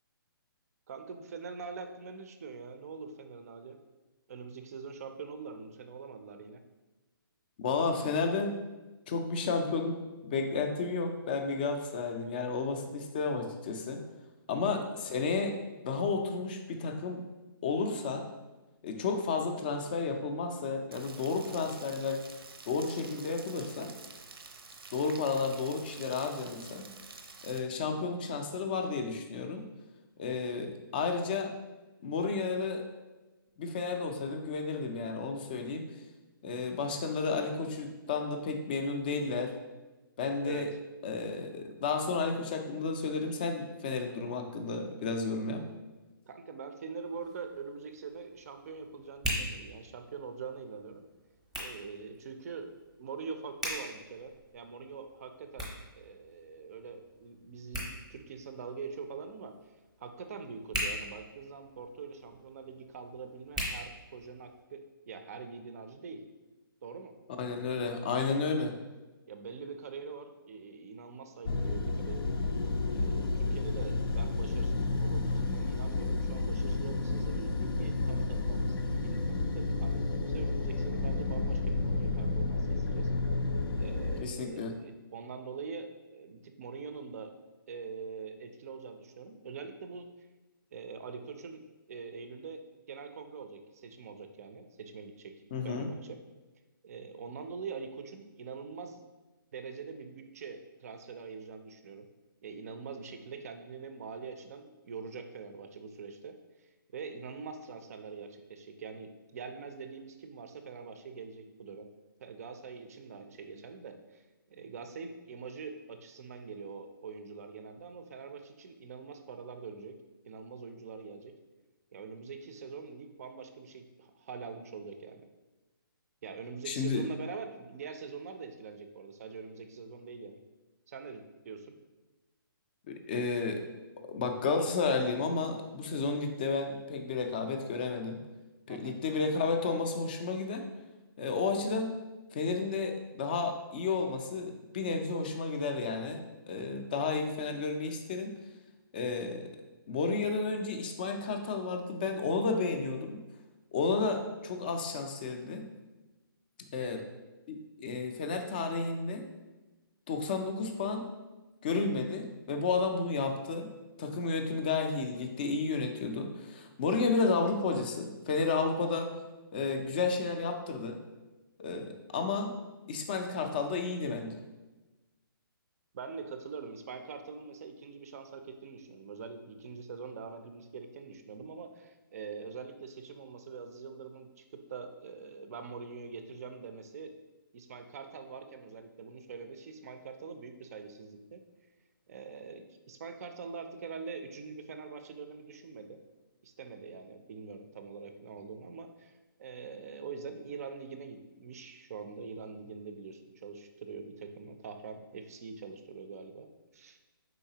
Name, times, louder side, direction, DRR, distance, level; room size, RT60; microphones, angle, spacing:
voice 1, 0.9-3.8 4.3-6.6 14.5-14.7 40.4-40.7 46.3-51.0 51.6-52.7 53.0-55.7 55.9-59.5 60.0-66.2 66.8-67.1 69.3-72.4 72.9-83.1 83.8-87.4 87.7-90.1 90.7-91.6 91.9-95.3 95.6-96.2 96.8-99.0 99.5-102.1 102.4-111.9 112.2-114.2 114.5-120.0 120.2-121.3 121.9-125.3 126.2-130.4 130.9-131.8 138.7-138.9 156.8-157.1 175.9-187.1 187.5-191.4 192.1-196.0 196.4-199.1 199.4-207.0, right 5 dB, 40° right, 7 dB, 0.4 m, -44 dB
voice 2, 7.6-8.6 9.1-10.0 10.2-14.0 14.5-15.6 15.8-17.2 17.6-18.3 18.8-22.2 22.7-23.9 24.9-26.9 27.4-29.6 30.2-31.5 32.0-32.8 33.6-35.8 36.4-39.5 40.2-40.7 41.0-45.6 67.4-68.8 84.2-84.7 95.5-95.9 126.7-127.0 132.9-133.6 134.1-138.2 138.7-140.6 141.2-141.9 142.3-148.3 148.9-149.4 149.9-153.2 153.7-155.7 156.7-157.0 157.5-159.2 160.1-161.1 161.6-163.7 164.0-169.1 169.5-171.0 171.6-172.5 172.9-174.4, left 4 dB, 25° left, 5 dB, 0.4 m, -32 dB
Rain, 20.9-27.6, right 4 dB, 90° right, 0.6 m, -49 dB
Hands, 47.0-64.6, equal, ahead, 0.7 m, -42 dB
sound 1, 71.4-84.2, left 3 dB, 75° left, 0.5 m, -31 dB
4.7 x 3.9 x 2.8 m, 1.1 s
hypercardioid pair, 160°, 12 cm